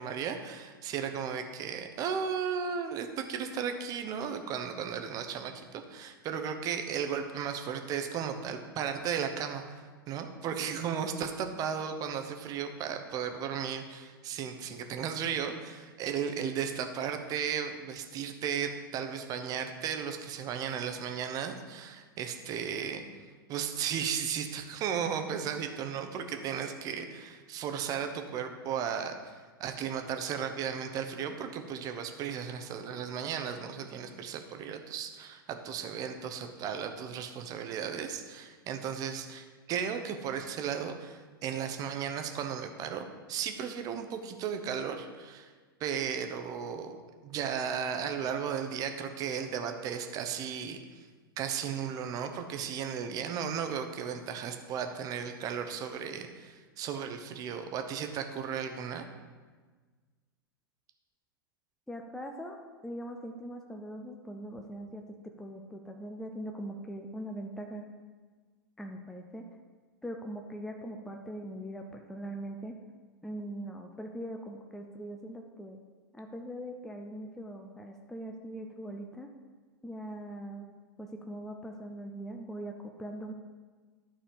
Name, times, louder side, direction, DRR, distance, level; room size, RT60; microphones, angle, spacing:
voice 1, 0.0-23.0 23.5-45.5 45.8-47.0 47.2-50.8 51.4-59.0, right 7 dB, 30° right, 6 dB, 0.8 m, -35 dB
voice 2, 61.9-62.6 62.8-67.9 68.8-69.4 70.0-72.7 73.2-75.8 76.1-79.3 79.8-80.7 81.0-83.3, right 1 dB, 5° left, 2 dB, 0.5 m, -41 dB
11.5 x 4.2 x 5.2 m, 1.4 s
figure-of-eight pair, 95°, 12 cm